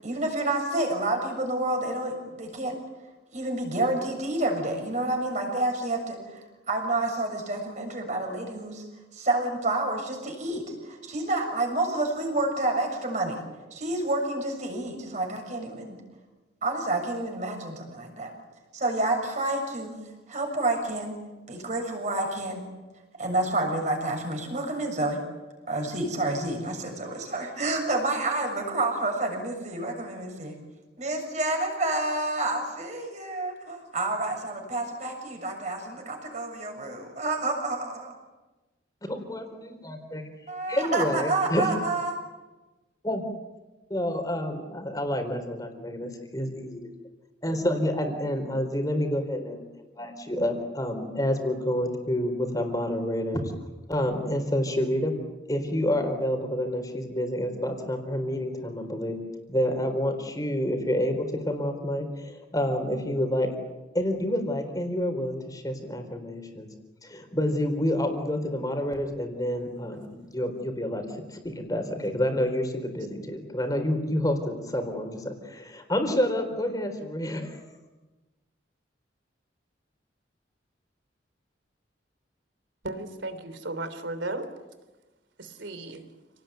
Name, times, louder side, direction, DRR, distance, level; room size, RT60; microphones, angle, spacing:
voice 1, 0.0-2.8 3.3-8.8 9.1-13.4 13.7-16.0 16.6-18.3 18.7-19.9 20.3-21.1 21.5-22.6 23.2-25.2 25.7-30.5 31.0-38.1 40.5-42.1, right 2 dB, 40° right, 3 dB, 6.9 m, -29 dB
voice 2, 39.1-40.2 40.7-41.7 43.0-43.2 43.9-46.9 47.4-49.6 50.0-53.4 53.9-55.1 55.5-59.2 59.5-63.5 63.9-66.7 67.0-77.6, left 1 dB, 20° left, 5 dB, 4.2 m, -28 dB
voice 3, 82.8-84.5 85.4-86.0, right 2 dB, 80° right, 11 dB, 3.2 m, -35 dB
29.0 x 19.0 x 9.3 m, 1.2 s
head